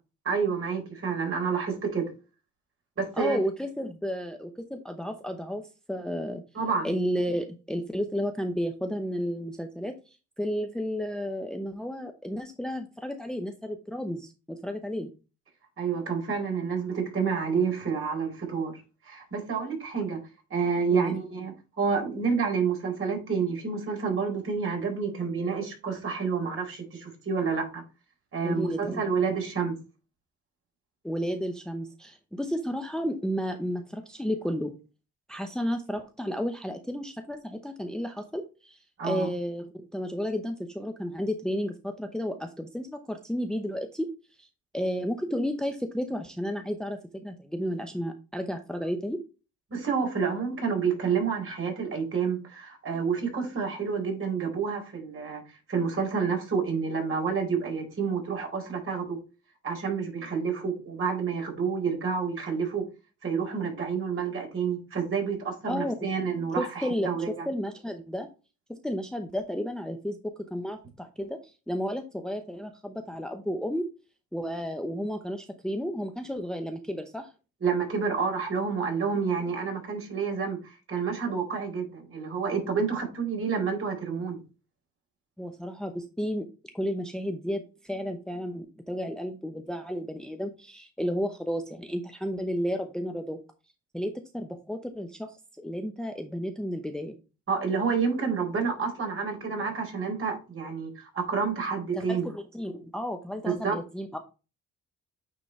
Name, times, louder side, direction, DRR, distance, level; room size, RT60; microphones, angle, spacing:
voice 1, 0.2-2.1 3.0-3.4 6.5-6.9 15.8-20.2 20.5-27.8 28.3-29.7 39.0-39.3 49.7-55.4 55.7-59.2 59.6-62.8 63.2-67.4 77.6-84.4 97.5-102.3 103.4-103.8, right 5 dB, 45° right, 0 dB, 4.2 m, -29 dB
voice 2, 3.2-5.6 5.9-6.4 6.8-15.1 20.9-21.2 28.4-29.0 31.0-34.7 35.3-38.8 39.0-44.1 44.4-44.5 44.7-49.2 65.7-66.0 66.6-68.3 68.7-70.2 70.5-73.9 74.3-77.3 85.4-86.5 86.7-93.4 93.9-97.1 101.9-104.2, equal, ahead, 6 dB, 0.7 m, -32 dB
9.2 x 3.9 x 3.1 m, 0.32 s
cardioid pair, 90°, 30 cm